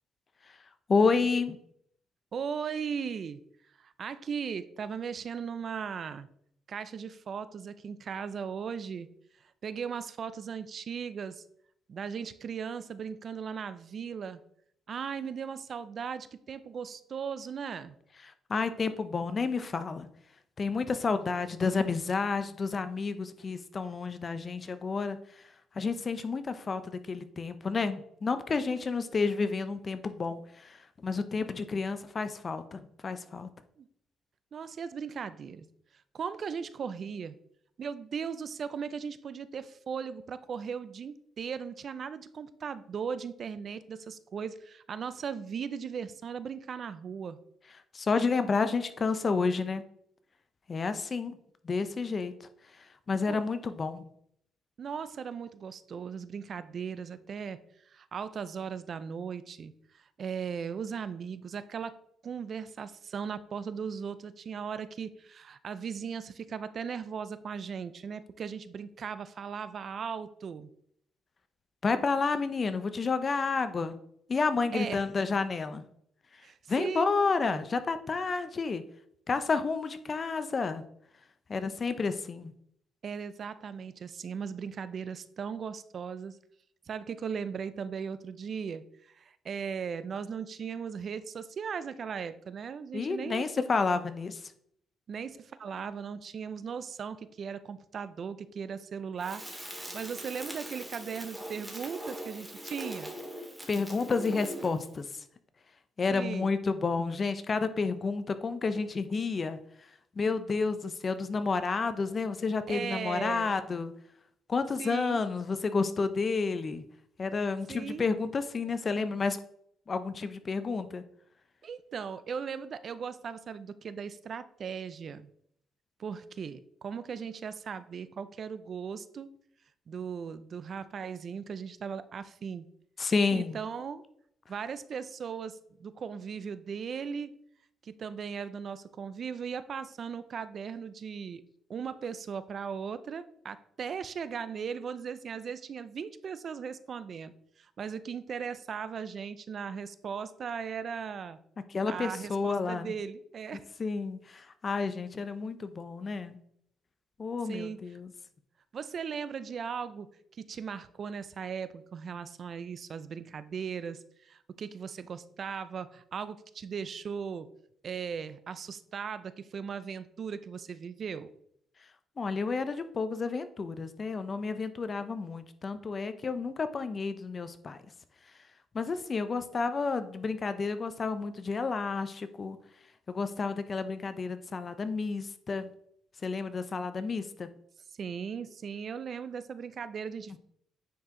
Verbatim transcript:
Oi, Oi! Aqui, tava mexendo numa caixa de fotos aqui em casa hoje. Peguei umas fotos antigas da gente criança brincando lá na vila. Ai, me deu uma saudade, que tempo gostoso, né? ai, tempo bom, nem me fala. Tem muita saudade das amizades, dos amigos que estão longe da gente agora. A gente sente muita falta daquele tempo, né? Não porque a gente não esteja vivendo um tempo bom, mas o tempo de criança faz falta, faz falta. Nossa, e as brincadeiras? Como que a gente corria? Meu Deus do céu, como é que a gente podia ter fôlego para correr o dia inteiro? Não tinha nada de computador, de internet, dessas coisas. A nossa vida e diversão era brincar na rua. Só de lembrar a gente cansa hoje, né? É assim, desse jeito. Mas era muito bom. Nossa, era muito gostoso, as brincadeiras até altas horas da noite, eh, os amigos, aquela conversação na porta dos outros. Tinha hora que a vizinhança ficava até nervosa com a gente, né? Porque a gente brincava, falava alto. Vai pra lá, menino, vou te jogar água. E a mãe gritando da É, janela: Vem sim, embora, já tá tarde. Caça rumo de casa. Era sempre assim. era exatamente assim, umas brincadeiras tão gostosas. Sabe o que que eu lembrei também outro dia? Eh, nós não tínhamos redes sociais naquela época, né? A gente E nem nem se falava nisso. Nem se falava, não tínhamos noção o que que era computador, o que que era celular. Mas você lembra daquele caderno de perguntas que a gente tinha? Perguntas e respostas. Era Sim. muito bom. Gente, cada pergunta, como que a gente ria. Meu Deus do céu, dos namorados, né? Você já teve É, namorado? Quantos sim, anos você gostou dele? Era um tipo de sim. pergunta assim, né? Você lembra mais algum tipo de pergunta? Então, eu lembro, da, eu gostava, sabe, do que? Da estratégia. Por quê? Como que a gente ia saber qual que era o gosto do, do rapazinho que a gente estava afim? Sim. Então, várias pessoas do convívio dele, que também era do nosso convívio, ia passando o caderno de uma pessoa para outra, até chegar nele, vamos dizer assim, às vezes tinha vinte pessoas respondendo, mas o que interessava a gente na resposta era Aquela a pessoa resposta lá. dele. É, Sim. Ai, gente, era muito bom, né? Oh, meu sim. Deus. Você lembra de algo que te marcou nessa época com relação a isso, às brincadeiras? O que que você gostava? Algo que te deixou é, assustada, que foi uma aventura que você viveu? Olha, eu era de poucas aventuras, né? Eu não me aventurava muito, tanto é que eu nunca apanhei dos meus pais. Mas assim, eu gostava de brincadeira, eu gostava muito de elástico, eu gostava daquela brincadeira de salada mista. Você lembra da salada mista? Sim, sim, eu lembro dessa brincadeira. A gente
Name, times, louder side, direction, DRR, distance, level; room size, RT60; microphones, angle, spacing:
voice 1, 0.9-1.6 18.5-20.1 20.6-25.4 25.7-33.5 47.9-49.8 50.7-51.4 51.6-52.5 53.1-54.1 71.8-73.9 74.3-75.8 76.7-78.8 79.3-80.8 81.5-82.5 92.9-94.5 103.7-105.2 106.0-109.6 110.2-113.9 114.5-116.8 117.2-119.4 119.9-121.0 133.0-133.6 151.7-152.9 153.8-156.4 157.2-158.1 172.2-177.8 178.7-182.6 183.1-185.7 186.2-187.5, left 4 dB, 40° left, 11 dB, 0.7 m, -30 dB
voice 2, 2.3-3.4 3.8-6.3 6.7-9.1 9.6-11.4 11.9-14.4 14.9-17.9 33.8-33.9 34.5-35.7 36.1-37.4 37.8-47.4 53.3-53.4 54.8-57.6 57.9-62.0 62.2-70.7 74.7-75.0 76.4-77.1 83.0-86.4 86.9-93.4 95.1-103.1 106.1-106.5 112.7-113.6 114.8-115.2 117.7-118.0 121.6-125.3 126.0-129.3 129.9-132.7 133.3-134.0 134.5-137.3 137.8-141.4 141.7-151.4 151.9-153.6 157.5-157.8 158.7-160.1 160.5-167.5 167.8-171.3 188.0-190.4, right 6 dB, 55° right, 14 dB, 0.5 m, -38 dB
Crackle, 99.2-104.9, equal, 5° right, 2.2 m, -41 dB
9.4 x 4.7 x 3.8 m, 0.69 s
cardioid pair, 90°, 0 cm